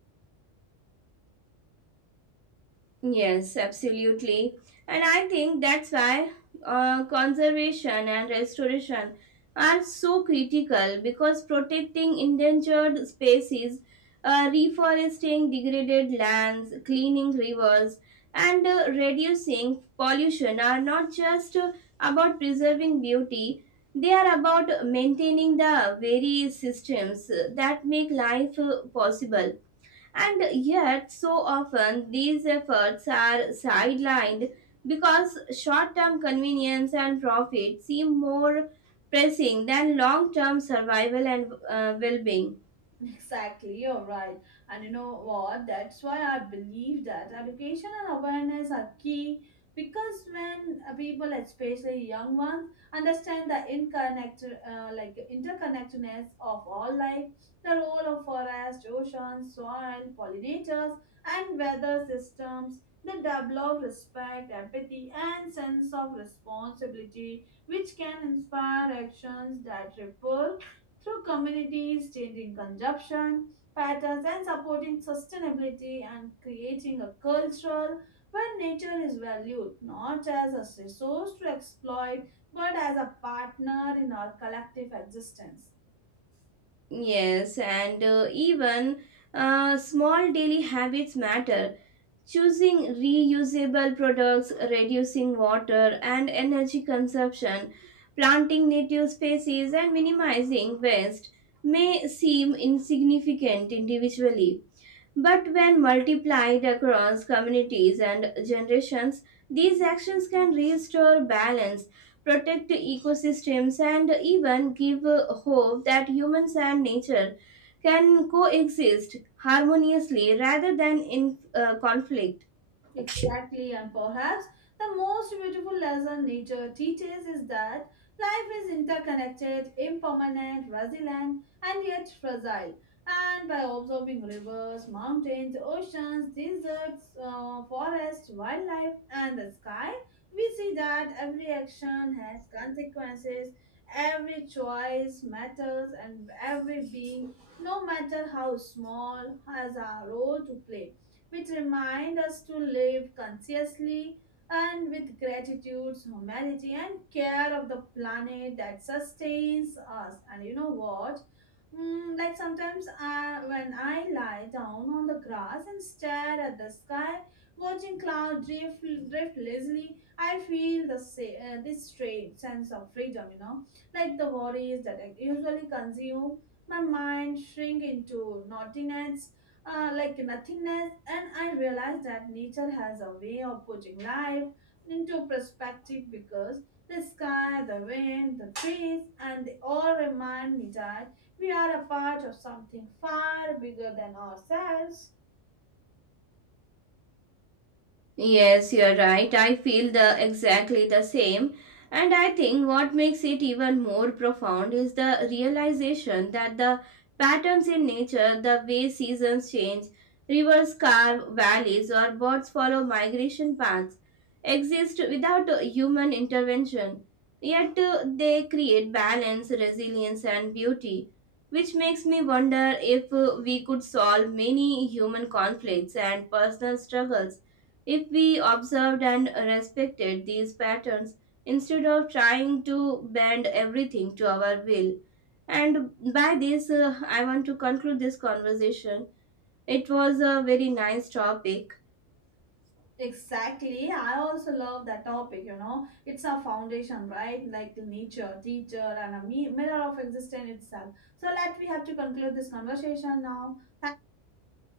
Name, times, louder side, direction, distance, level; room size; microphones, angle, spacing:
voice 1, 3.0-4.6 4.9-9.1 9.6-13.8 14.2-17.9 18.3-21.7 22.0-23.5 23.9-29.5 30.1-34.5 34.8-38.7 39.1-42.5 86.9-89.0 89.3-91.7 92.3-97.9 98.2-101.2 101.6-104.6 104.8-109.2 109.5-122.3 123.1-123.3 198.2-209.9 210.3-213.9 214.4-217.0 217.4-221.0 221.5-227.3 227.9-231.1 231.5-235.0 235.5-239.0 239.7-241.6, right 5 dB, 85° right, 1.2 m, -24 dB
voice 2, 43.0-49.5 49.8-57.3 57.6-62.7 63.0-67.4 67.7-70.8 71.0-73.5 73.8-78.1 78.3-82.3 82.5-85.6 122.9-124.5 124.8-127.9 128.2-132.8 133.1-140.0 140.3-143.5 143.9-150.9 151.3-154.2 154.5-161.2 161.7-167.3 167.6-173.6 173.9-176.4 176.7-179.2 179.6-184.5 184.8-186.6 186.9-191.1 191.4-195.1 243.0-250.9 251.2-253.9, right 3 dB, 40° right, 2.0 m, -32 dB
5.0 x 2.9 x 2.6 m
omnidirectional pair, 1.3 m